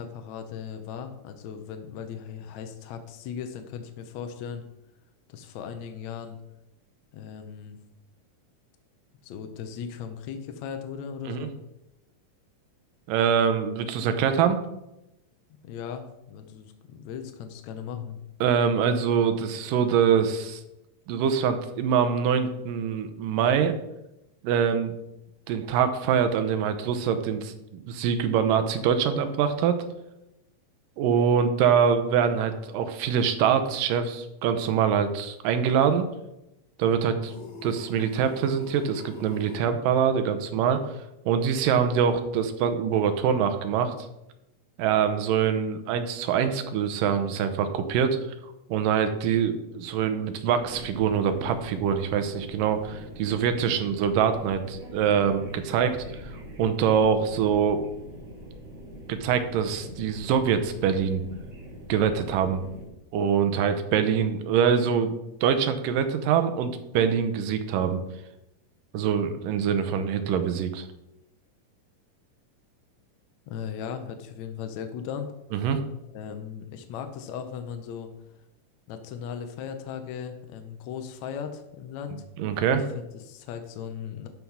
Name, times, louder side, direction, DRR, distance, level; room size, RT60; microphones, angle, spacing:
voice 1, 0.0-4.6 5.3-6.4 7.1-7.8 9.2-11.6 15.6-18.2 73.5-75.3 76.1-78.1 78.9-82.2 83.0-84.3, left 7 dB, 70° left, 6 dB, 1.8 m, -37 dB
voice 2, 13.1-14.6 18.4-20.6 21.1-23.8 24.4-24.9 25.5-29.8 31.0-36.1 36.8-37.3 37.6-40.8 41.3-43.9 44.8-48.2 48.7-56.0 56.6-57.8 59.1-61.2 61.9-62.6 63.1-65.1 65.4-68.0 68.9-70.9 75.5-75.8 82.4-82.9, right 7 dB, 85° right, 9 dB, 2.4 m, -24 dB
sound 1, 37.3-39.7, left 4 dB, 50° left, 1.4 m, -42 dB
sound 2, 50.6-62.9, equal, 35° right, 3.1 m, -43 dB
11.5 x 4.7 x 5.6 m, 0.88 s
omnidirectional pair, 3.9 m